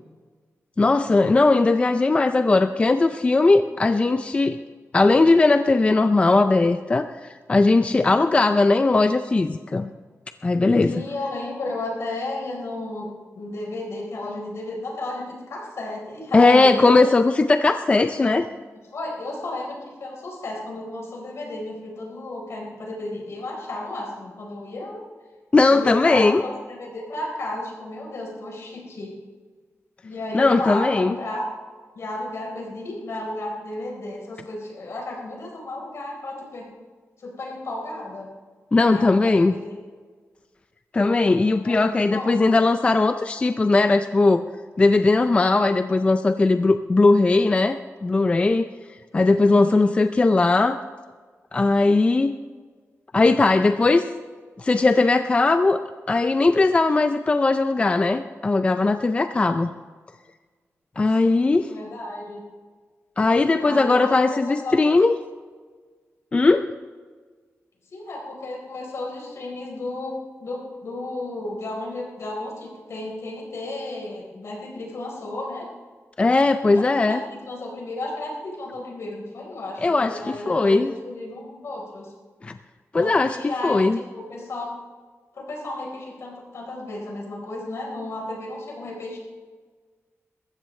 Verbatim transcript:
Nossa, não, ainda viajei mais agora, porque antes do filme, a gente, além de ver na T V normal, aberta, a gente alugava, né, em loja física. Aí, beleza. Sim, eu lembro, eu até ia no, no D V D, tinha loja de D V D, não, tinha loja de fita cassete, e É, aí, começou com fita cassete, né? foi, eu só lembro que foi um sucesso quando lançou o D V D, meu filho, todo mundo querendo comprar D V D, eu achava o máximo, quando eu ia, Não, buscar também. trouxe D V D pra casa, tipo, meu Deus, tô chique. E aí ia Não, lá também. comprar e alugar coisa de rico, né? Alugar D V D, essas coisas. Eu achava que, meu Deus, eu vou alugar. Eu ficava, tipo, super empolgada Não, em alugar também. D V D. Também. E o pior é que aí depois ainda lançaram outros tipos, né? Era tipo D V D normal, aí depois lançou aquele Blu- Blu-ray, né? Blu-ray. Aí depois lançou não sei o que lá. Aí. Aí tá, aí depois você tinha T V a cabo, aí nem precisava mais ir pra loja alugar, né? Alugava na T V a cabo. Aí. Verdade. Aí depois Aí agora tá depois esses começaram os. streaming. Hum? Sim, é porque começou os streams do, do, do, de alguns, de alguns tipos. Tem T N T, Netflix lançou, né? É, pois Acho que é. Netflix lançou primeiro. Acho que Netflix lançou primeiro, não foi? Eu acho. Eu acho que Aí depois foi. descobriram outros. Pois é, acho que E aí, foi. tipo, o pessoal. Pro pessoal não repetir tanto, tantas vezes a mesma coisa, né? Numa T V não tinha como repetir.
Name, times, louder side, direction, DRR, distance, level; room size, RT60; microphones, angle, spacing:
voice 1, 0.8-4.6 4.9-9.9 10.4-10.9 16.3-18.5 25.5-26.4 30.3-31.1 38.7-39.6 40.9-44.4 44.8-48.7 49.1-50.8 51.5-52.3 53.1-54.0 54.6-55.8 56.1-59.7 61.0-61.7 63.2-65.2 66.3-66.7 76.2-77.2 79.8-80.9 82.4-82.6 82.9-84.0, left 3 dB, 25° left, 9 dB, 0.4 m, -19 dB
voice 2, 10.8-13.1 13.3-16.9 18.1-18.3 18.9-19.7 20.0-25.0 25.7-29.1 30.0-31.5 32.0-36.7 37.2-38.3 38.8-39.8 41.6-42.3 49.5-49.9 61.1-62.4 63.6-65.0 67.9-75.7 76.7-77.2 77.4-82.1 83.0-84.7 85.3-89.2, left 2 dB, 65° left, -1 dB, 4.1 m, -33 dB
21.0 x 14.5 x 3.2 m, 1.5 s
wide cardioid pair, 170°, 5 cm